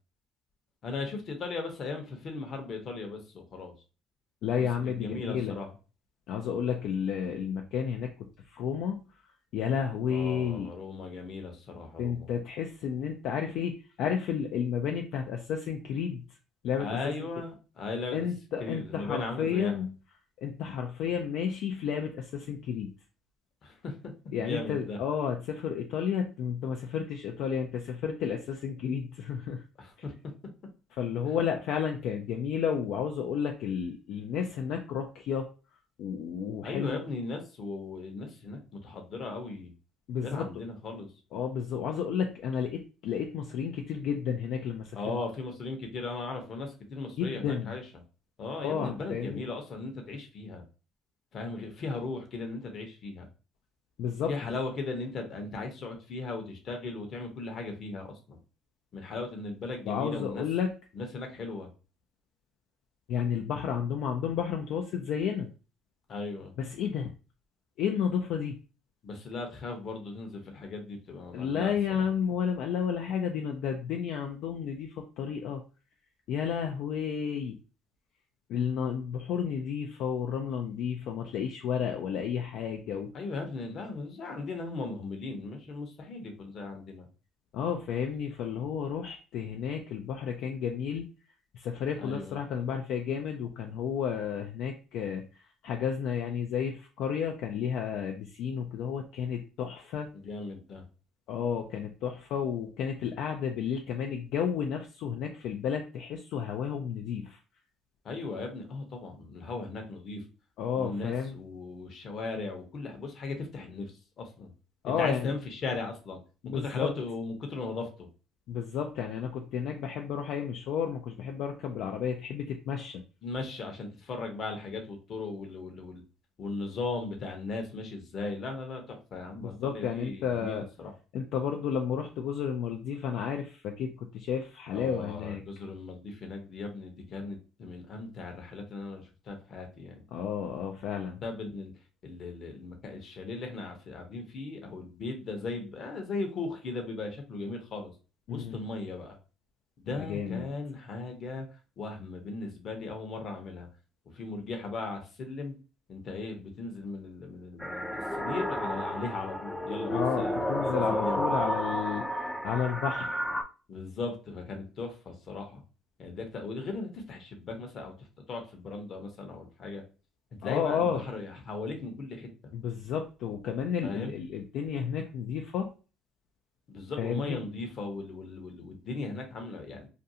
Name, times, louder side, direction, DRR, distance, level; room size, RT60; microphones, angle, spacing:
voice 1, 0.8-3.7 4.6-5.7 10.1-12.3 16.8-18.3 18.6-19.7 23.6-24.0 24.3-25.0 29.8-30.1 36.6-39.7 40.2-41.1 44.9-47.8 48.4-50.6 51.3-53.3 54.3-58.4 58.9-60.4 60.9-61.7 66.1-66.5 69.0-71.7 83.1-87.1 92.0-92.4 100.1-100.8 108.0-110.2 110.7-114.5 114.8-116.2 116.5-118.1 123.2-126.0 126.4-130.9 134.7-140.0 141.2-141.7 142.0-147.9 148.3-149.2 149.8-151.5 151.8-153.7 154.1-155.5 155.9-161.3 163.7-165.6 166.0-169.8 170.4-172.5 173.8-174.2 176.7-179.9, left 3 dB, 50° left, 4 dB, 0.8 m, -37 dB
voice 2, 4.4-5.5 6.3-9.0 9.5-10.7 12.0-16.2 16.6-17.1 18.1-19.9 20.4-22.9 24.3-29.6 31.0-35.5 36.0-37.0 40.1-40.5 41.3-45.0 47.2-47.8 48.6-49.4 54.0-54.3 59.9-60.7 63.1-65.5 66.6-67.1 67.8-68.6 71.3-75.6 76.3-77.6 78.5-83.1 87.5-91.1 91.5-100.1 101.3-107.4 110.6-111.4 114.8-115.3 116.4-116.9 118.5-123.0 129.4-130.7 131.1-135.4 140.1-141.2 148.3-148.6 149.9-150.5 159.9-162.1 162.4-163.2 170.4-171.0 172.5-175.7 177.0-177.4, left 7 dB, 70° left, 3 dB, 0.3 m, -32 dB
sound 1, 157.6-163.4, equal, 5° left, 0.4 m, -31 dB
2.5 x 2.3 x 2.7 m, 0.34 s
supercardioid pair, 90°, 0 cm